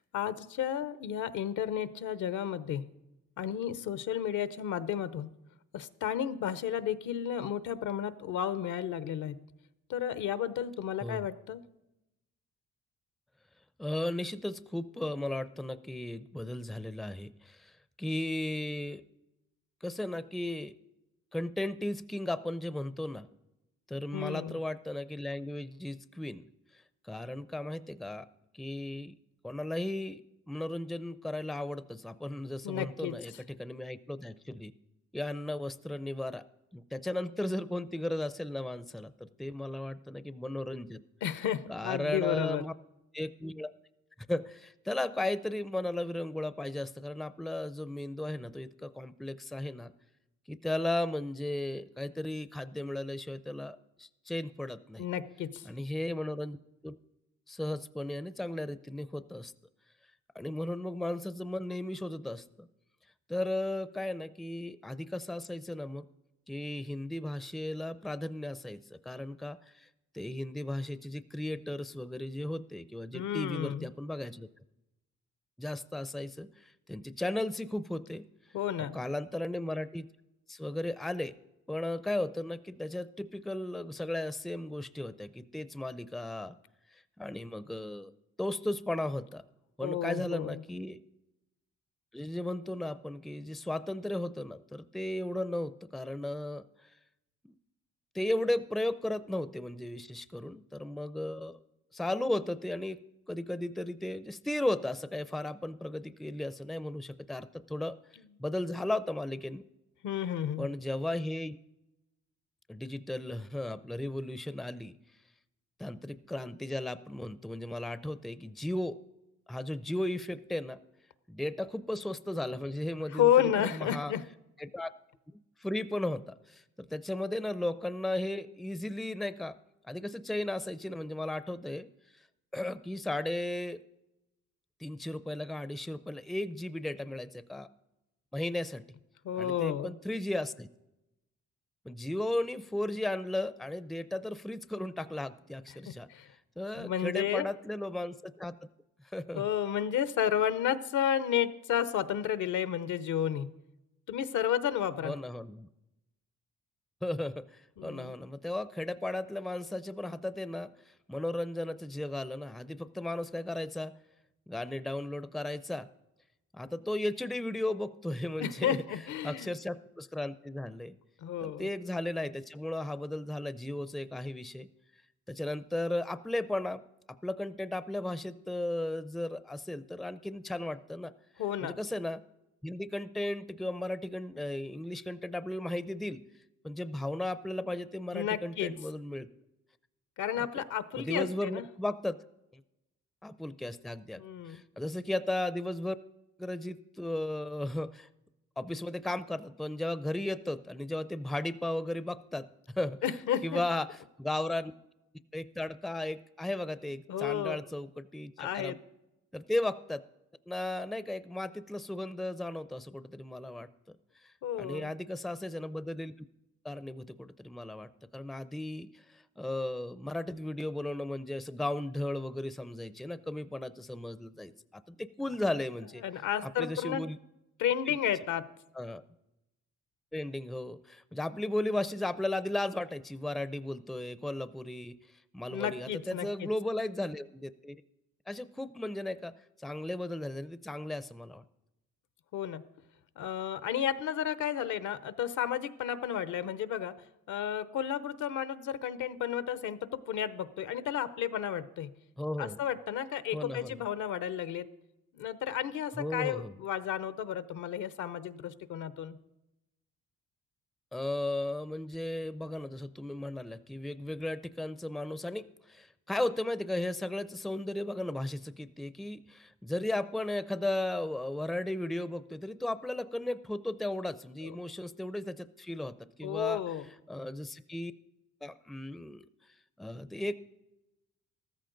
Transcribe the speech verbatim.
आजच्या या इंटरनेटच्या जगामध्ये आणि सोशल मीडियाच्या माध्यमातून स्थानिक भाषेला देखील मोठ्या प्रमाणात वाव मिळायला लागलेला आहे. तर याबद्दल तुम्हाला काय हो. वाटतं? अ, निश्चितच खूप अ, मला वाटतं ना, की एक बदल झालेला आहे, की कसं आहे ना, की कंटेंट इज किंग आपण जे म्हणतो ना, तर मला तर हं, वाटतं ना, की लँग्वेज इज क्वीन. कारण का माहिती आहे का, की कोणालाही मनोरंजन करायला आवडतंच. आपण जसं म्हणतो ना, नक्कीच. एका ठिकाणी मी ऐकलं होतं ॲक्चुअली, की अन्न, वस्त्र, निवारा. त्याच्यानंतर जर कोणती गरज असेल ना माणसाला, तर ते मला वाटतं ना, की मनोरंजन. अगदी कारण अ, बरोबर. मला एक वेळ त्याला काहीतरी मनाला विरंगुळा पाहिजे असतं. कारण आपला जो मेंदू आहे ना, तो इतका कॉम्प्लेक्स आहे ना, की त्याला म्हणजे काहीतरी खाद्य मिळाल्याशिवाय त्याला चैन पडत नाही. नक्कीच. आणि हे मनोरंजन सहजपणे आणि चांगल्या रीतीने होत असतं. आणि म्हणून मग माणसाचं मन नेहमी शोधत असतं. तर अ, काय आहे ना, की आधी कसं असायचं ना मग, की हिंदी भाषेला प्राधान्य असायचं. कारण का ते हिंदी भाषेचे जे क्रिएटर्स वगैरे जे होते किंवा जे टीव्हीवरती हं. आपण बघायचो जास्त असायचं. त्यांचे चॅनल्सही खूप होते. हो मग ना. कालांतराने मराठी चॅनल्स वगैरे आले. पण अ, काय होतं ना, की त्याच्यात टिपिकल सगळ्या सेम गोष्टी होत्या, की तेच मालिका आणि मग अ, तोच-तोचपणा होता. हो, पण काय हो. झालं ना, की जे जे म्हणतो ना आपण, की जे स्वातंत्र्य होतं ना, तर ते एवढं नव्हतं. कारण अ, ते एवढे प्रयोग करत नव्हते म्हणजे विशेष करून. तर मग अ, चालू होतं ते आणि कधी-कधी तरी ते जे स्थिर होतं. असं काही फार आपण प्रगती केली असं नाही म्हणू शकत. अर्थात थोडा बदल झाला होता मालिकेने. हं, हं, हं. पण जेव्हा हे डिजिटल हं, आपलं रिव्होल्यूशन आली, तांत्रिक क्रांती ज्याला आपण म्हणतो. म्हणजे मला आठवतंय, की जिओ हा जो जिओ इफेक्ट आहे ना, डेटा खूपच स्वस्त झाला. म्हणजे हे हो मध्यंतरी ना. तर महा डेटा फ्री पण होता. तर त्याच्यामध्ये ना लोकांना हे इझिली नाही का, आधी कसं चैन असायची ना, म्हणजे मला आठवतंय, की ₹तीनशे पन्नास ला का ₹अडीचशे ला एक जीबी डेटा मिळायचा एका महिन्यासाठी आणि ते पण हो. थ्री जी असायचं. पण Jioनी फोर जी आणलं आणि डेटा तर फ्रीच करून टाकला अगदी अक्षरशः. तर म्हणजे खेडेपाड्यातल्या लो माणसाच्या हातात हो, म्हणजे सर्वांनाच अ, नेटचा स्वातंत्र्य दिलंय म्हणजे जिओनी. तुम्ही सर्वजण वापरा. हो ना, हो ना. हो ना, हो ना. हं. मग तेव्हा खेड्यापाड्यातल्या माणसाच्या पण हातात आहे ना, मनोरंजनाचं जग आलं ना. आधी फक्त माणूस काय करायचा, गाणे डाउनलोड करायचा. आता तो एच-डी व्हिडिओ बघतोय म्हणजे अक्षरशः खूपच क्रांती झाली. हो. तर ते एक झालेलं आहे. त्याच्यामुळं हा बदल झाला. जिओचा एक आहे विषय. त्याच्यानंतर आपलेपणा, आपलं कंटेंट आपल्या भाषेत अ, जर असेल तर आणखीन छान वाटतं ना. हो म्हणजे ना. कसं आहे ना, हिंदी कंटेंट किंवा मराठी कंट इंग्लिश कंटेंट आपल्याला माहिती देईल, पण जे भावना आपल्याला पाहिजे ते मराठी नक्कीच. कंटेंटमधून मिळतं. कारण आपलं मग आपुलकी दिवसभर असते ना. लोकं बघतात. आपुलकी असते अगदी, हं. अगदी. जसं की आता दिवसभर इंग्रजीत अ, ऑफिसमध्ये काम करतात, पण जेव्हा घरी येतात आणि जेव्हा ते भाडीपा वगैरे बघतात किंवा गावरान एक तडका, एक आहे बघा ते एक चांडाळ हो. चौकटीच्या गरम, आहेत. तर ते बघतात. त्यांना नाही का एक मातीतला सुगंध जाणवतो असं कुठेतरी मला वाटतं. हो. आणि आधी कसं असायचं ना, बदललेली कारणीभूत आहे कुठेतरी मला वाटतं. कारण आधी अ, मराठीत व्हिडिओ बनवणं म्हणजे असं गावंढळ वगैरे समजायचे ना, कमीपणाचं समजलं जायचं. आता ते कूल झालंय म्हणजे आणि आज तर आपली जशी पूर्ण बोली ट्रेंडिंग आहेत आज. हां, ट्रेंडिंग हो. म्हणजे आपली बोलीभाषेची आपल्याला आधी लाज वाटायची. वऱ्हाडी बोलतोय, कोल्हापुरी, मालवणी. आता नक्कीच, त्याचं नक्कीच. ग्लोबलाईज झालंय म्हणजे ते. असे खूप म्हणजे नाही का चांगले बदल झाले आणि ते चांगले आहे असं मला वाटतं. हो ना. अ, आणि यातनं जरा काय झालंय ना, आता सामाजिकपणा पण वाढलाय. म्हणजे बघा अ, कोल्हापूरचा माणूस जर कंटेंट बनवत असेल, तर तो पुण्यात बघतोय आणि त्याला आपलेपणा वाटतोय. हो, हो. असं वाटतं ना, का हो ना, हो एकोप्याची ना. भावना वाढायला लागली न तर आणखी असं हो, काय हो, हो. वा जाणवतं बरं तुम्हाला या सामाजिक दृष्टिकोनातून? अ, म्हणजे बघा ना, जसं तुम्ही म्हणाला, की वेगवेगळ्या ठिकाणचं माणूस आणि काय होतं माहिती आहे का, हे सगळ्याचं सौंदर्य बघा ना भाषेचं किती आहे, की जरी आपण एखादा व वऱ्हाडी व्हिडिओ बघतोय, तरी तो आपल्याला कनेक्ट होतो तेवढाच. म्हणजे इमोशन्स तेवढेच त्याच्यात फील होतात किंवा हो. अ, जसं की अ, अं, अ, ते एक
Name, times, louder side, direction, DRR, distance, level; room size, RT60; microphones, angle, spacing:
voice 1, 0.1-2.9 3.4-5.3 5.7-9.4 9.9-11.6 24.1-24.6 32.6-33.1 41.2-42.6 55.0-55.7 73.1-73.9 78.5-79.0 89.8-90.6 110.0-110.7 123.1-124.2 139.2-139.9 145.9-146.3 146.8-147.5 149.3-153.5 154.1-155.1 157.8-158.1 168.4-169.5 171.2-171.7 181.4-181.7 188.1-188.7 190.2-191.6 194.2-194.6 203.0-203.6 207.1-207.6 208.4-208.8 214.4-214.9 226.0-227.0 227.6-228.5 235.5-236.5 242.3-242.6 243.2-246.9 247.3-251.9 252.4-254.7 255.1-259.2 274.4-274.5 276.2-276.8, left 10 dB, 80° left, 14 dB, 0.8 m, -32 dB
voice 2, 13.8-17.7 18.0-19.0 19.8-20.7 21.3-23.3 23.9-26.4 27.1-28.3 28.5-29.2 29.4-30.2 30.5-34.7 35.1-36.4 36.7-41.0 41.7-42.7 43.1-43.7 44.3-49.9 50.5-55.1 55.7-56.6 56.8-57.0 57.5-59.5 60.4-62.7 63.3-66.0 66.5-69.9 70.1-74.5 75.6-78.3 78.9-80.0 80.5-81.4 81.7-86.6 86.9-88.1 88.4-89.4 89.8-91.0 92.1-96.6 98.1-101.6 101.9-103.0 103.3-108.0 108.4-109.6 110.6-111.6 112.7-114.9 115.8-119.0 119.5-120.8 121.3-123.3 123.6-124.1 124.6-124.9 125.3-129.6 129.9-131.9 132.5-133.8 134.8-137.7 138.3-138.8 139.4-140.7 141.9-146.1 146.6-148.6 149.1-149.4 155.0-155.7 157.0-160.7 161.1-163.9 164.5-165.9 166.5-168.8 169.2-171.0 171.4-174.7 175.3-176.8 177.2-181.1 181.6-182.2 182.6-186.2 186.6-189.3 190.4-190.5 191.0-192.2 193.2-194.2 194.5-196.0 196.4-198.1 198.6-203.0 203.4-204.7 205.3-208.8 209.3-210.0 210.5-214.0 214.6-216.1 216.6-226.0 226.4-227.2 227.9-228.0 228.7-229.0 230.1-235.0 235.3-237.8 238.3-239.3 239.6-241.4 252.2-252.6 253.3-253.8 256.0-256.5 260.9-276.6 277.1-277.9 278.4-279.2 279.8-280.3, left 1 dB, ahead, 14 dB, 0.4 m, -35 dB
14.0 x 13.5 x 3.9 m, 0.91 s
cardioid pair, 90°, 30 cm